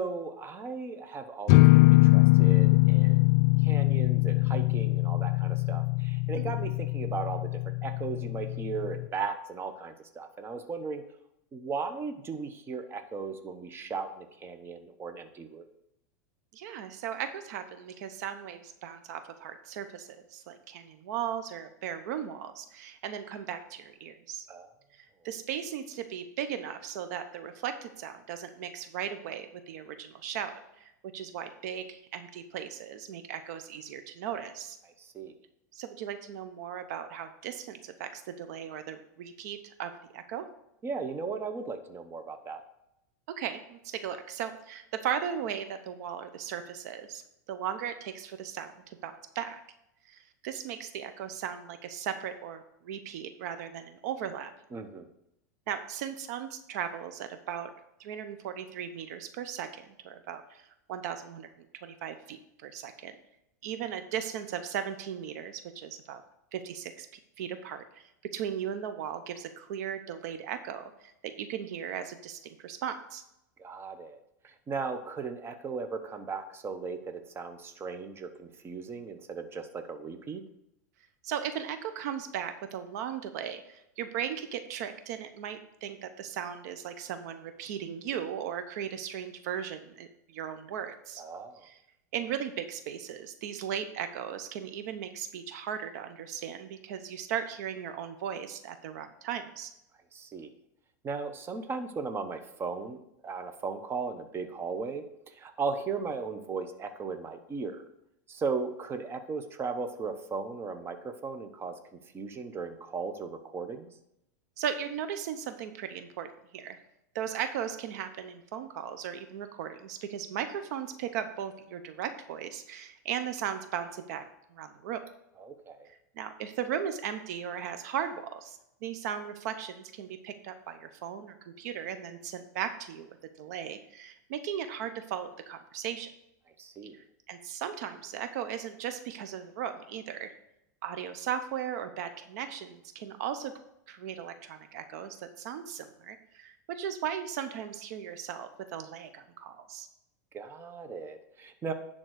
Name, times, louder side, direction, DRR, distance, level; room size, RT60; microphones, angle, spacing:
voice 1, 0.0-3.3 3.6-11.0 11.5-15.7 24.5-24.7 35.0-35.3 40.8-42.6 54.7-55.1 73.6-80.4 91.2-91.7 100.1-100.5 101.0-103.0 103.2-107.8 108.3-111.7 112.1-113.9 125.4-125.9 136.6-137.0 150.3-151.7, right 5 dB, 25° right, 7 dB, 1.0 m, -37 dB
sound 1, 1.5-9.1, left 23 dB, 60° left, 0.4 m, -22 dB
voice 2, 16.5-24.5 25.0-34.8 35.7-40.4 43.4-49.6 50.1-54.5 55.7-57.7 58.0-63.1 63.6-66.2 66.5-68.0 68.3-73.2 81.2-91.2 91.6-91.8 92.1-99.7 114.6-116.8 117.1-124.2 124.5-125.0 125.9-133.1 133.4-136.1 137.3-140.3 140.8-143.5 143.9-149.9, right 9 dB, 65° right, 9 dB, 0.8 m, -37 dB
10.5 x 3.9 x 6.3 m, 0.82 s
hypercardioid pair, 110°, 10 cm